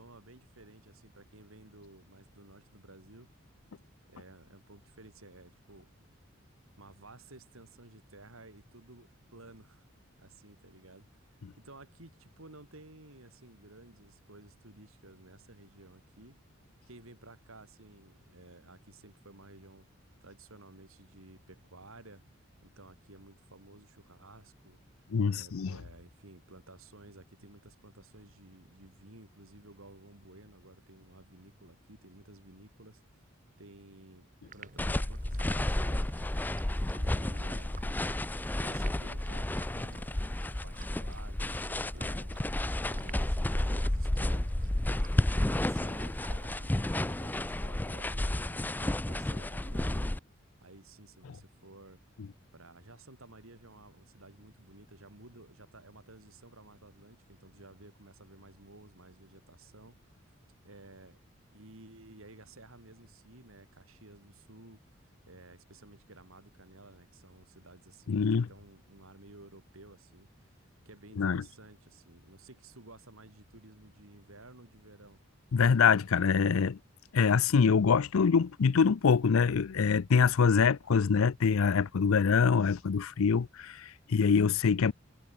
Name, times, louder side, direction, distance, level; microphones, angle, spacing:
voice 1, 0.0-3.3 4.1-5.9 6.7-9.9 10.2-11.1 11.6-16.4 16.9-19.9 20.2-22.2 22.6-25.0 25.3-33.3 33.6-34.3 34.5-36.3 36.9-38.0 38.6-50.2 50.6-52.0 52.5-60.3 60.6-61.2 61.5-64.8 65.3-70.3 70.9-75.2, right 2 dB, 80° right, 4.0 m, -54 dB
voice 2, 25.1-25.8 68.1-68.5 71.2-71.4 75.5-76.8 77.1-84.9, left 6 dB, 80° left, 0.5 m, -25 dB
dog-drinking, 34.4-47.1, right 3 dB, 35° right, 4.4 m, -54 dB
sound 1, 34.8-50.2, left 1 dB, 10° left, 0.4 m, -31 dB
head